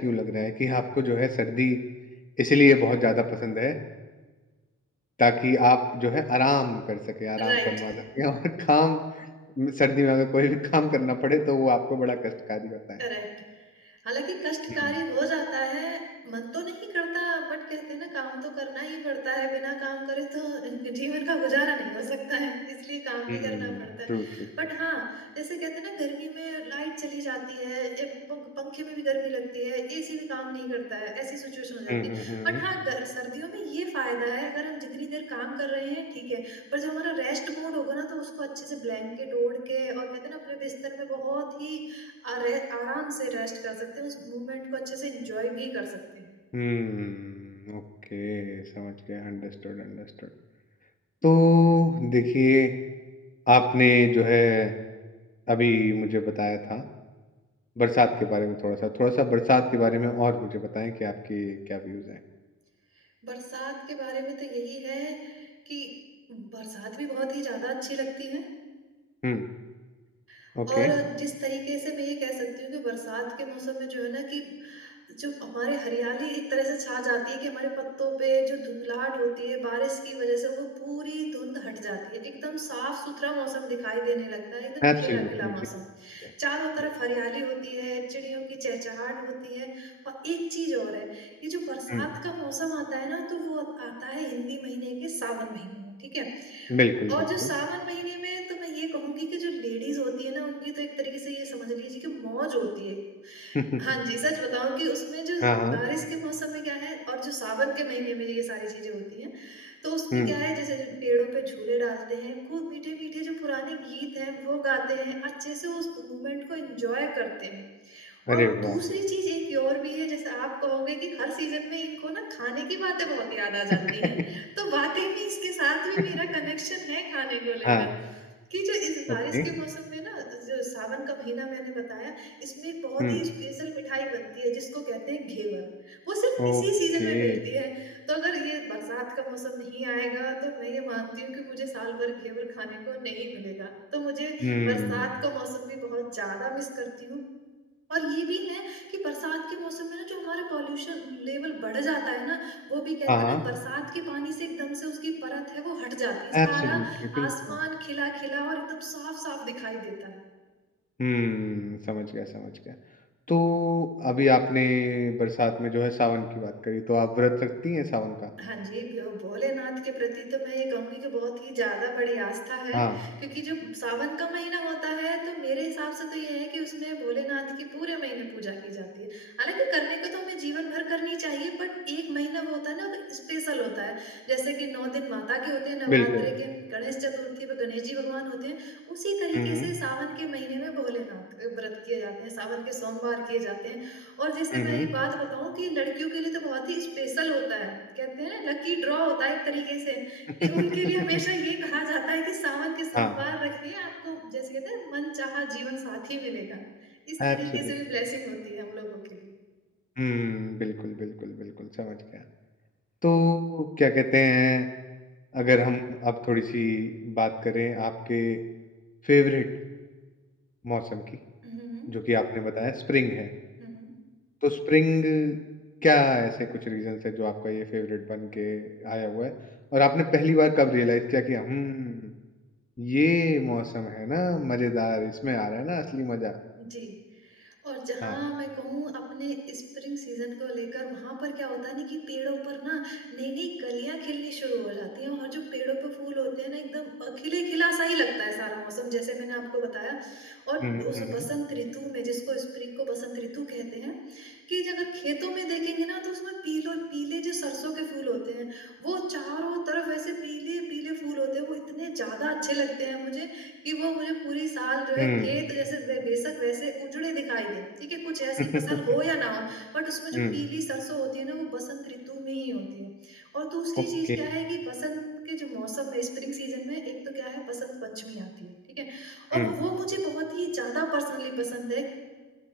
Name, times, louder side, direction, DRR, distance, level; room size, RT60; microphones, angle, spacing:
voice 1, 0.0-1.8 2.4-3.8 5.2-9.3 9.6-13.0 23.3-23.8 24.1-24.5 31.9-32.6 46.5-47.8 48.1-50.0 51.2-52.7 53.5-54.7 55.5-56.8 57.8-62.2 69.2-69.5 70.6-70.9 84.8-85.5 86.2-86.3 91.9-92.1 96.7-97.1 97.4-97.5 103.5-103.8 105.4-105.8 110.1-110.3 118.3-118.8 127.6-127.9 129.3-129.4 133.0-133.2 136.4-136.6 137.0-137.4 144.4-145.0 153.1-153.4 156.3-156.8 157.2-157.3 161.0-162.7 163.3-168.3 172.7-173.0 185.9-186.2 189.3-189.7 194.5-194.9 202.9-203.1 207.2-207.4 207.6-207.7 210.0-212.2 213.0-214.7 215.3-218.4 219.0-219.5 220.6-221.0 221.9-223.3 224.4-225.4 225.8-229.3 229.7-232.1 232.8-236.4 238.0-238.1 250.6-251.2 265.0-265.3 268.4-268.6 270.1-270.4 273.8-274.2 279.3-279.5, left 2 dB, 25° left, 7 dB, 1.2 m, -25 dB
voice 2, 7.4-7.9 13.0-13.3 13.5-45.9 46.1-46.3 63.2-65.9 66.3-68.4 70.3-96.8 97.1-103.0 103.2-127.9 128.5-147.2 147.9-160.2 168.4-209.3 221.4-221.9 223.6-223.9 236.6-281.9, right 3 dB, 45° right, 2 dB, 4.5 m, -32 dB
26.5 x 23.5 x 4.5 m, 1.3 s
wide cardioid pair, 115°, 31 cm